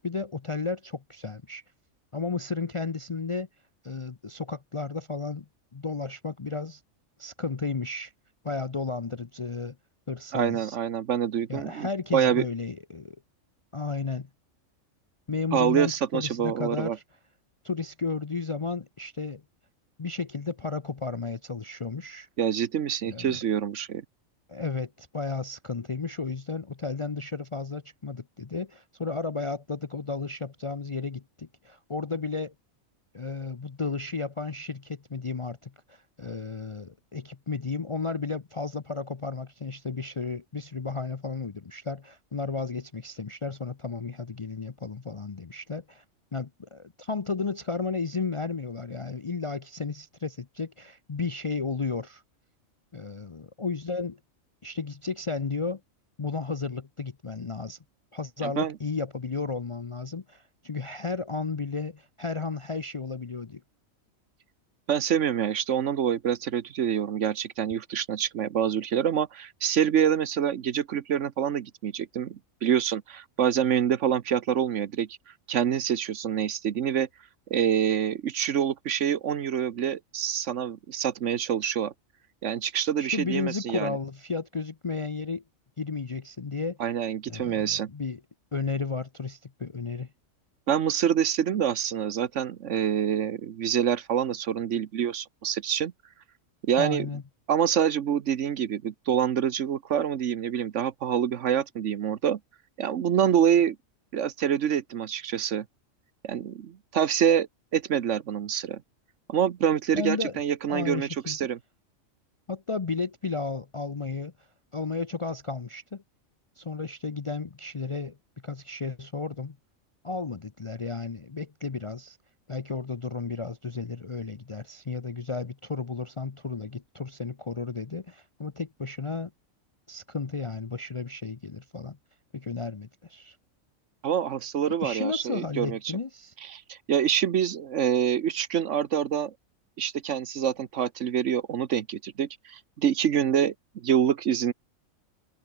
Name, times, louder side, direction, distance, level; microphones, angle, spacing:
voice 1, 0.0-1.6 2.1-3.5 3.8-6.8 7.2-8.1 8.4-9.8 10.1-10.8 11.5-13.2 13.7-14.3 15.3-17.0 17.6-19.4 20.0-22.3 23.1-23.4 24.5-32.5 33.1-46.0 46.3-52.2 52.9-54.2 54.6-55.8 56.2-57.8 58.1-63.6 83.0-85.4 85.8-86.8 87.3-88.2 88.5-90.1 96.8-97.2 109.9-110.4 110.7-111.4 112.5-114.3 114.7-116.0 116.6-118.2 118.4-119.6 120.0-122.2 122.5-129.3 129.9-132.0 132.3-133.4 134.8-136.3, left 4 dB, 35° left, 0.5 m, -33 dB
voice 2, 10.3-12.5 15.5-17.0 22.4-24.0 58.4-58.8 64.9-75.1 75.5-77.1 77.5-81.9 82.4-84.0 86.8-87.9 90.7-95.9 96.6-97.1 97.5-102.4 102.8-103.8 104.1-105.6 106.2-107.5 107.7-108.8 109.3-111.6 134.0-135.8 136.4-139.3 139.8-144.5, right 9 dB, 65° right, 1.1 m, -26 dB
omnidirectional pair, 1.4 m